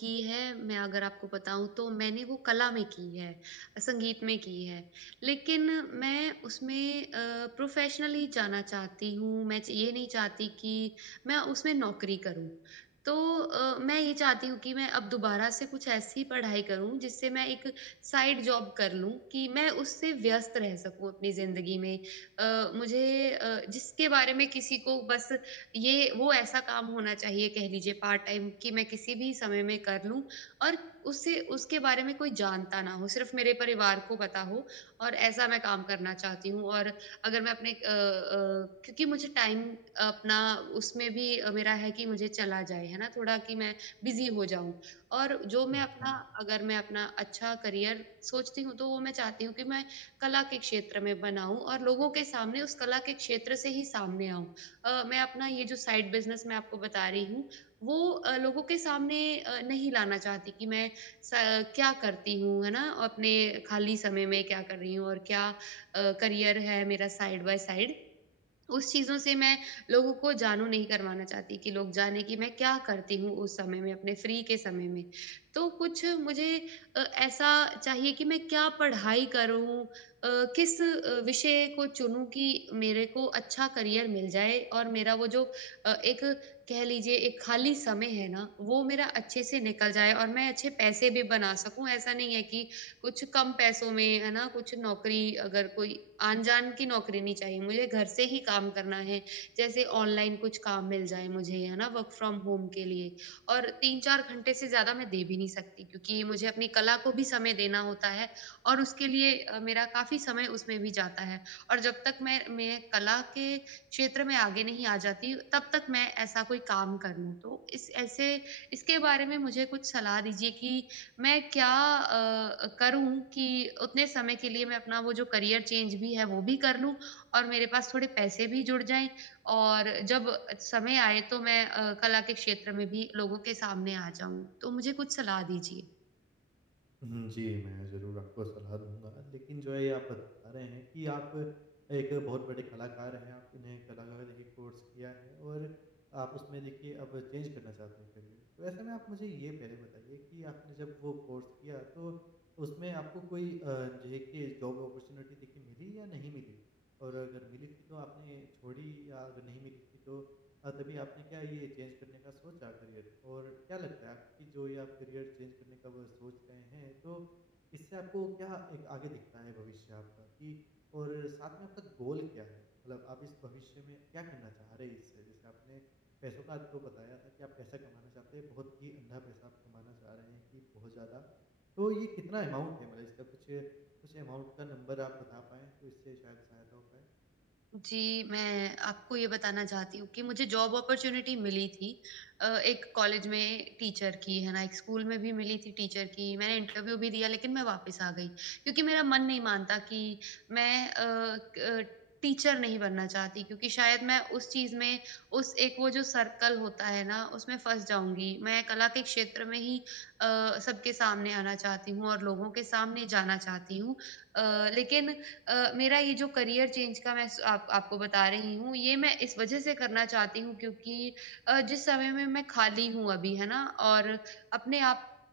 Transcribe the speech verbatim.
की है, मैं अगर आपको बताऊँ तो मैंने वो कला में की है, संगीत में की है। लेकिन मैं उसमें अ, प्रोफ़ेशनली जाना चाहती हूँ, मैं च ये नहीं चाहती कि मैं उसमें नौकरी करूँ। तो अ, मैं ये चाहती हूँ कि मैं अब दोबारा से कुछ ऐसी पढ़ाई करूँ जिससे मैं एक साइड जॉब कर लूँ कि मैं उससे व्यस्त रह सकूँ अपनी ज़िंदगी में। अ, मुझे अ, जिसके बारे में किसी को बस ये वो ऐसा काम होना चाहिए कह लीजिए पार्ट टाइम कि मैं किसी भी समय में कर लूँ और उससे उसके बारे में कोई जानता ना हो, सिर्फ़ मेरे परिवार को पता हो और ऐसा मैं काम करना चाहती हूँ। और अगर मैं अपने अ अ, क्योंकि मुझे टाइम अपना उसमें भी अ, मेरा है कि मुझे चला जाए, है ना? थोड़ा कि मैं बिज़ी हो जाऊँ और जो मैं अपना अच्छा। अगर मैं अपना अच्छा करियर सोचती हूँ, तो वो मैं चाहती हूँ कि मैं कला के क्षेत्र में बनाऊँ और लोगों के सामने उस कला के क्षेत्र से ही सामने आऊँ। अ, मैं अपना ये जो साइड बिज़नेस मैं आपको बता रही हूँ, वो अ, लोगों के सामने अ, नहीं लाना चाहती कि मैं स क्या करती हूँ, है ना? अपने खाली समय में क्या कर रही हूँ और क्या अ, करियर है मेरा साइड बाय साइड। उस चीज़ों से मैं लोगों को जानू नहीं करवाना चाहती कि लोग जाने कि मैं क्या करती हूँ उस समय में, अपने फ्री के समय में। तो कुछ मुझे अ, ऐसा चाहिए कि मैं क्या पढ़ाई करूँ, अ, किस अ, विषय को चुनूँ कि मेरे को अच्छा करियर मिल जाए और मेरा वो जो अ, एक कह लीजिए एक खाली समय है ना, वो मेरा अच्छे से निकल जाए और मैं अच्छे पैसे भी बना सकूँ। ऐसा नहीं है कि कुछ कम पैसों में, है ना, कुछ नौकरी अगर कोई आन-जान की नौकरी नहीं चाहिए, मुझे घर से ही काम करना है। जैसे ऑनलाइन कुछ काम मिल जाए मुझे, है ना, वर्क फ्रॉम होम के लिए और तीन चार घंटे से ज़्यादा मैं दे भी नहीं सकती क्योंकि मुझे अपनी कला को भी समय देना होता है और उसके लिए अ, मेरा काफ़ी समय उसमें भी जाता है। और जब तक मैं मैं कला के क्षेत्र में आगे नहीं आ जाती, तब तक मैं ऐसा कोई काम कर लूँ। तो इस ऐसे इसके बारे में मुझे कुछ सलाह दीजिए कि मैं क्या अ, करूँ कि उतने समय के लिए मैं अपना वो जो करियर चेंज भी है वो भी कर लूँ और मेरे पास थोड़े पैसे भी जुड़ जाएँ और जब समय आए तो मैं अ, कला के क्षेत्र में भी लोगों के सामने आ जाऊँ। तो मुझे कुछ सलाह दीजिए। हुँ, जी, मैं ज़रूर आपको सलाह दूँगा। लेकिन जो है ये आप बता रहे हैं कि आप एक बहुत बड़े कलाकार हैं, आपने कला का देखिए कोर्स किया है और आप उसमें देखिए अब चेंज करना चाहते हैं करियर। तो ऐसे में आप मुझे ये पहले बताइए कि आपने जब वो कोर्स किया तो उसमें आपको कोई अ, जो है कि जॉब अपॉर्च्युनिटी देखिए मिली या नहीं मिली? और अगर मिली थी तो आपने छोड़ी या अगर नहीं मिली थी तो अ, तभी आपने क्या ये चेंज करने का सोचा करियर? और क्या लगता है आपको कि जो ये आप करियर चेंज करने का वो सोच रहे हैं, तो इससे आपको क्या एक आगे दिखता है भविष्य आपका कि और साथ में आपका गोल क्या है? मतलब आप इस भविष्य में क्या करना चाह रहे हैं इससे? जैसे आपने पैसों का तो बताया था कि आप पैसा कमाना चाहते हैं, बहुत ही अंधा पैसा आप कमाना चाह रहे हैं कि बहुत ज़्यादा। तो ये कितना अमाउंट है? मतलब इसका कुछ कुछ अमाउंट का नंबर आप बता पाएँ, तो इससे शायद सहायता हो पाए? जी, मैं आपको ये बताना चाहती हूँ कि मुझे जॉब अपॉर्च्युनिटी मिली थी अ, एक कॉलेज में टीचर की, है ना? एक स्कूल में भी मिली थी टीचर की। मैंने इंटरव्यू भी दिया लेकिन मैं वापस आ गई क्योंकि मेरा मन नहीं मानता कि मैं अ, क टीचर नहीं बनना चाहती क्योंकि शायद मैं उस चीज़ में उस एक वो जो सर्कल होता है ना, उसमें फँस जाऊँगी। मैं कला के क्षेत्र में ही अ, सबके सामने आना चाहती हूँ और लोगों के सामने जाना चाहती हूँ। अ, लेकिन अ, मेरा ये जो करियर चेंज का मैं स आप आपको बता रही हूँ, ये मैं इस वज़ह से करना चाहती हूँ क्योंकि अ, जिस समय में मैं खाली हूँ अभी, है ना? और अपने आप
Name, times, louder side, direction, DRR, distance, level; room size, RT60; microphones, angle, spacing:
voice 1, 0.0-67.9 68.7-135.9 187.7-201.9 202.2-225.0, right 7 dB, 75° right, 15 dB, 0.4 m, -31 dB
voice 2, 45.7-46.2 137.0-140.2 140.4-141.5 141.9-145.7 146.1-152.1 152.6-155.2 155.5-156.6 157.0-159.8 160.1-160.2 160.6-167.2 167.9-170.5 170.9-172.5 172.8-175.8 176.2-181.2 181.8-183.6 184.0-187.1, right 1 dB, 20° right, 5 dB, 0.7 m, -44 dB
11.5 x 8.8 x 3.5 m, 0.92 s
head